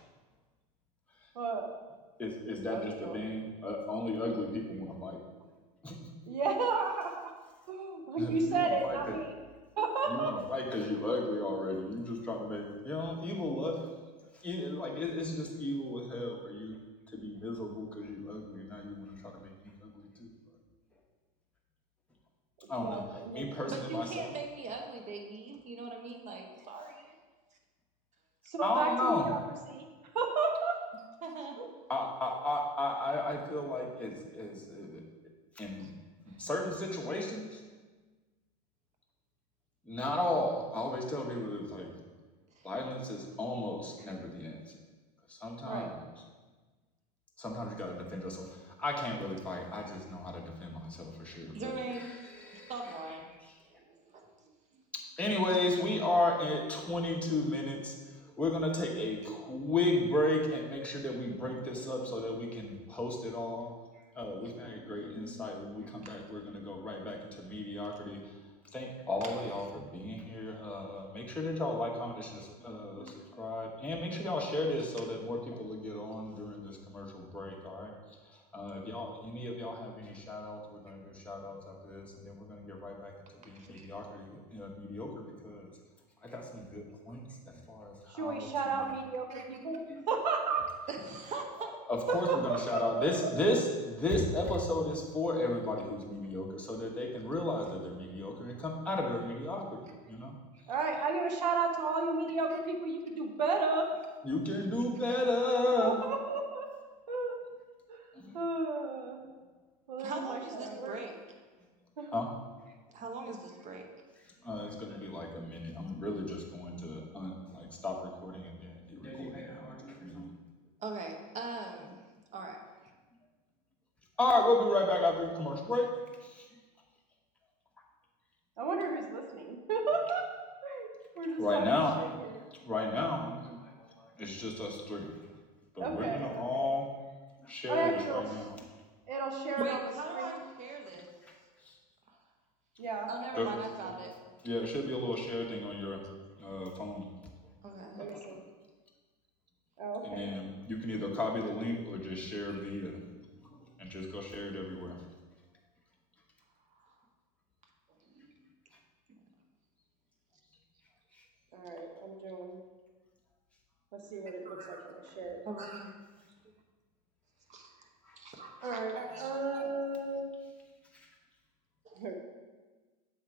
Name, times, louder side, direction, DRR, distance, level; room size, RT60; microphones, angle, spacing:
voice 1, 1.3-1.7 2.7-3.2 6.3-7.3 7.7-9.3 9.8-10.3 10.8-11.0 22.6-23.5 28.4-29.9 30.1-30.8 31.6-31.7 45.6-45.9 88.1-90.6 92.1-93.3 100.7-103.9 105.8-106.7 107.1-107.4 107.9-108.1 108.3-109.2 109.9-110.9 112.0-112.2 128.6-130.3 130.6-130.9 131.2-132.4 135.8-136.7 137.7-138.4 139.1-139.8 140.1-140.4 142.8-143.4 143.8-144.0 148.0-148.4 149.8-150.3 161.5-162.6 163.9-165.4 168.6-170.3 172.0-172.1, right 3 dB, 80° right, 4 dB, 0.7 m, -34 dB
voice 2, 2.2-5.2 5.8-6.1 8.2-9.0 10.1-13.8 14.4-16.8 17.1-20.3 22.7-23.0 23.3-24.1 28.6-29.3 31.9-35.0 35.6-35.9 36.4-37.6 39.9-41.9 42.6-44.6 45.3-46.0 47.4-48.5 48.8-51.7 52.3-52.7 54.9-57.9 58.3-63.7 64.1-68.2 68.7-77.9 78.5-83.1 83.4-85.7 86.2-88.8 91.9-100.3 104.2-106.1 108.1-108.3 112.1-112.3 114.4-120.2 124.2-125.9 126.2-126.5 131.4-132.1 132.6-135.1 135.7-136.9 137.4-138.5 141.7-141.8 143.4-143.5 144.4-146.0 146.4-147.1 148.0-148.4 150.0-153.0 153.6-155.0 168.1-168.2, left 1 dB, 5° left, -2 dB, 1.2 m, -34 dB
voice 3, 23.7-27.2 30.9-31.6 35.8-35.9 36.3-36.4 42.5-42.7 51.5-53.4 53.6-54.8 64.4-64.5 66.0-66.2 69.2-69.6 83.4-83.9 89.3-89.4 90.9-91.8 100.5-100.6 102.5-102.6 104.9-105.2 110.0-111.2 112.9-113.9 120.8-122.0 122.3-122.9 139.6-141.1 142.1-142.2 143.0-144.2 147.6-148.3 152.5-152.6 156.7-157.0 158.0-158.3 164.0-164.8 165.4-165.9 167.5-167.9 168.2-169.6 171.8-172.0, right 3 dB, 35° right, 3 dB, 1.1 m, -42 dB
7.2 x 3.6 x 4.6 m, 1.3 s
hypercardioid pair, 85°, 21 cm